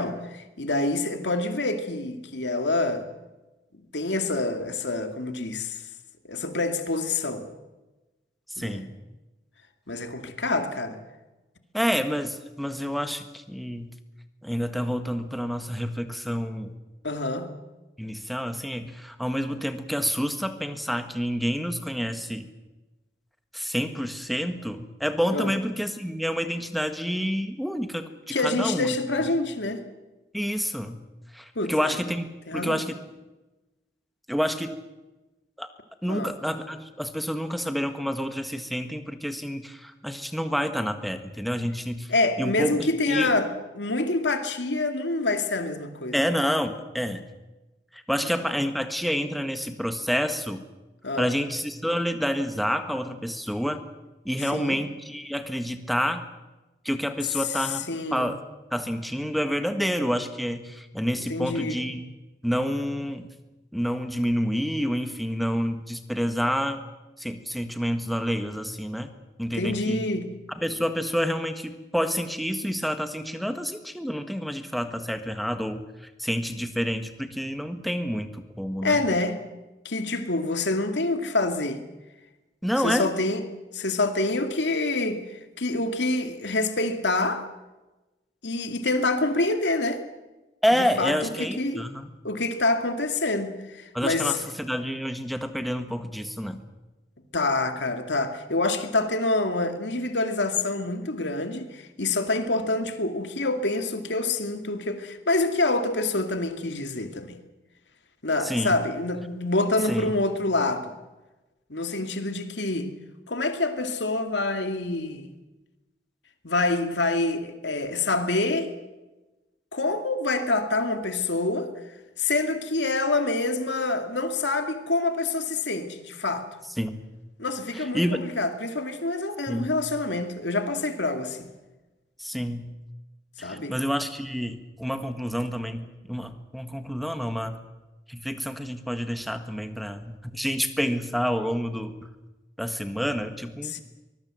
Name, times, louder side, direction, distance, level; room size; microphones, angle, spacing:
voice 1, 0.0-3.1 3.9-5.8 6.3-7.5 8.6-8.8 9.9-11.0 17.0-17.5 25.3-25.5 28.3-29.8 31.6-32.0 32.5-32.8 36.1-36.3 42.1-43.5 43.8-46.1 51.0-51.3 54.4-54.8 57.9-58.3 61.2-61.8 69.5-70.3 78.8-79.4 79.8-81.8 82.8-83.4 83.7-87.5 88.4-90.0 90.8-91.9 92.2-94.4 97.3-107.4 108.2-110.9 111.7-112.9 113.3-115.3 116.4-118.7 119.7-121.7 122.2-126.5 127.4-131.4 133.4-133.7 143.6-143.8, left 2 dB, 90° left, 2.3 m, -26 dB
voice 2, 8.5-8.9 11.7-13.9 14.4-16.7 18.0-22.5 23.5-28.9 29.2-29.3 30.3-31.0 31.3-33.0 34.3-34.8 35.6-35.7 36.0-42.1 42.4-43.3 46.1-47.2 47.9-50.6 51.2-53.8 54.2-56.2 56.8-57.8 58.1-58.4 58.7-62.0 62.4-63.3 63.7-66.8 67.2-69.1 69.4-70.1 70.6-75.8 76.2-79.0 82.6-83.1 90.6-92.1 93.9-96.7 108.4-108.8 109.9-110.1 126.8-127.0 127.7-128.3 129.5-129.7 132.2-132.7 133.4-137.6 138.1-142.1 142.6-143.8, equal, ahead, 1.6 m, -28 dB
23.5 x 21.0 x 7.8 m
head